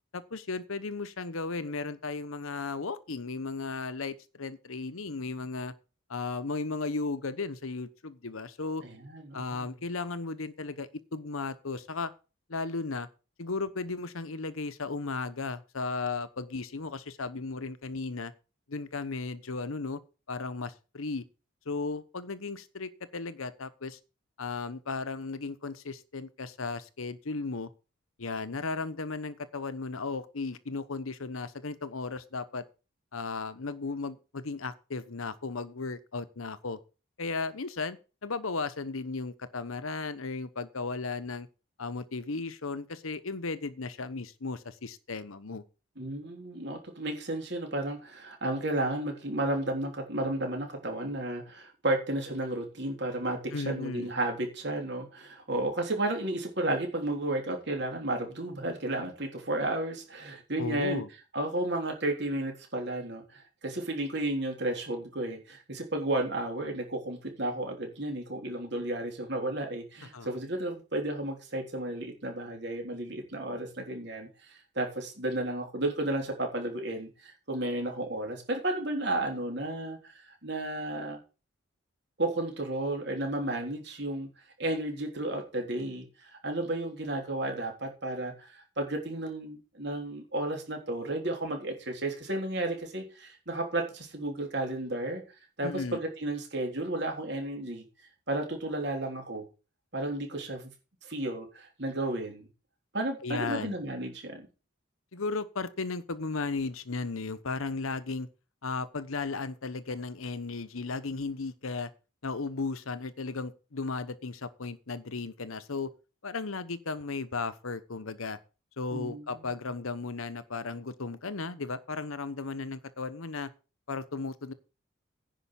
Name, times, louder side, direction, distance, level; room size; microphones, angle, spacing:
voice 1, 0.1-5.7 6.1-8.8 9.3-12.1 12.5-13.1 13.4-18.3 18.7-20.0 20.3-21.2 21.7-24.0 24.4-27.7 28.2-32.6 33.1-36.8 37.2-38.0 38.2-41.5 41.8-45.6 53.5-54.1 60.6-61.1 70.1-70.3 95.6-96.0 103.2-103.8 105.1-108.3 108.6-111.9 112.2-115.9 116.2-118.4 118.8-123.5 123.9-124.5, left 3 dB, 85° left, 1.0 m, -35 dB
voice 2, 8.8-9.7 46.0-61.0 61.3-81.2 82.2-84.3 84.6-95.2 95.6-97.8 98.3-99.4 99.9-100.7 101.0-102.5 102.9-104.5 118.9-119.4, right 1 dB, 55° right, 3.4 m, -33 dB
10.0 x 5.6 x 7.1 m
head